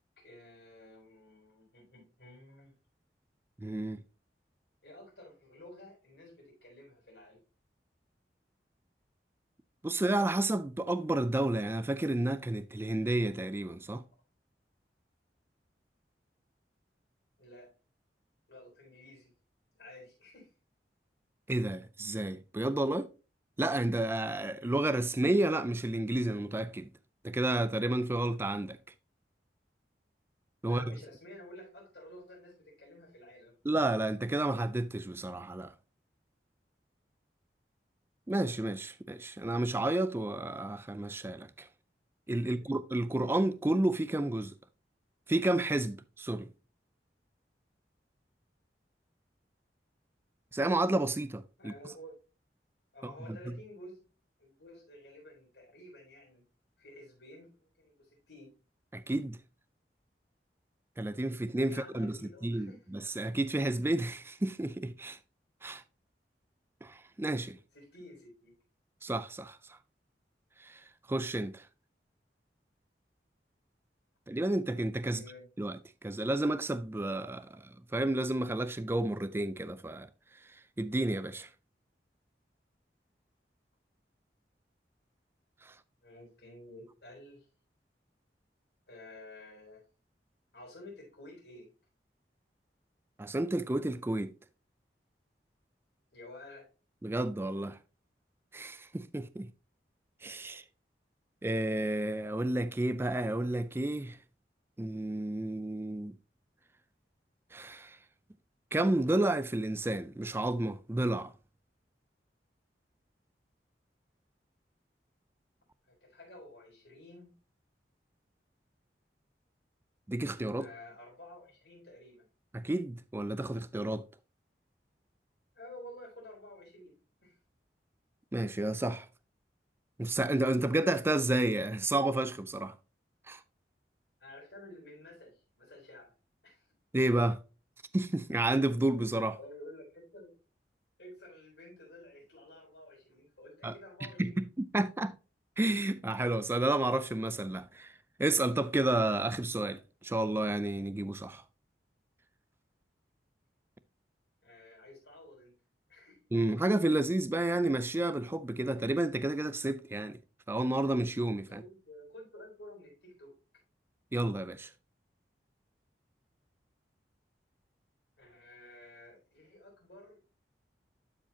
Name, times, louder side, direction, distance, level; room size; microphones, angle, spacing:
voice 1, 0.2-2.8 4.8-7.4 13.9-14.0 17.4-17.7 18.5-19.3 19.7-20.5 30.6-33.6 42.4-42.6 51.6-52.1 52.9-54.0 54.4-56.4 56.8-58.6 61.7-62.9 67.7-68.5 75.1-75.5 86.0-87.5 88.9-89.8 90.5-91.7 96.1-96.7 115.9-117.3 120.6-122.3 125.5-127.4 134.2-136.1 136.4-136.7 139.4-140.3 141.0-144.4 154.4-155.6 155.9-156.2 161.5-163.4 168.2-170.4, left 1 dB, 75° left, 3.9 m, -52 dB
voice 2, 3.6-4.0 9.8-14.0 21.5-23.1 23.6-26.9 27.2-28.8 30.6-30.9 33.6-35.7 38.3-41.7 42.3-44.6 45.3-46.5 50.5-51.7 53.0-53.4 58.9-59.4 61.0-65.2 65.6-65.8 66.8-67.6 69.0-69.6 70.6-70.8 71.1-71.6 74.3-75.2 75.6-80.1 80.8-81.5 85.6-85.7 93.2-94.3 97.0-97.8 98.5-99.5 100.2-100.6 101.4-104.2 104.8-106.1 107.5-108.0 108.7-111.3 120.1-120.7 122.5-124.1 128.3-129.1 130.0-132.7 133.3-133.4 136.9-137.4 137.9-139.4 143.6-143.7 144.2-145.1 145.6-147.9 148.2-151.4 156.3-160.2 160.5-161.6 164.1-164.7, right 1 dB, 15° right, 0.4 m, -31 dB
11.5 x 4.9 x 2.8 m
head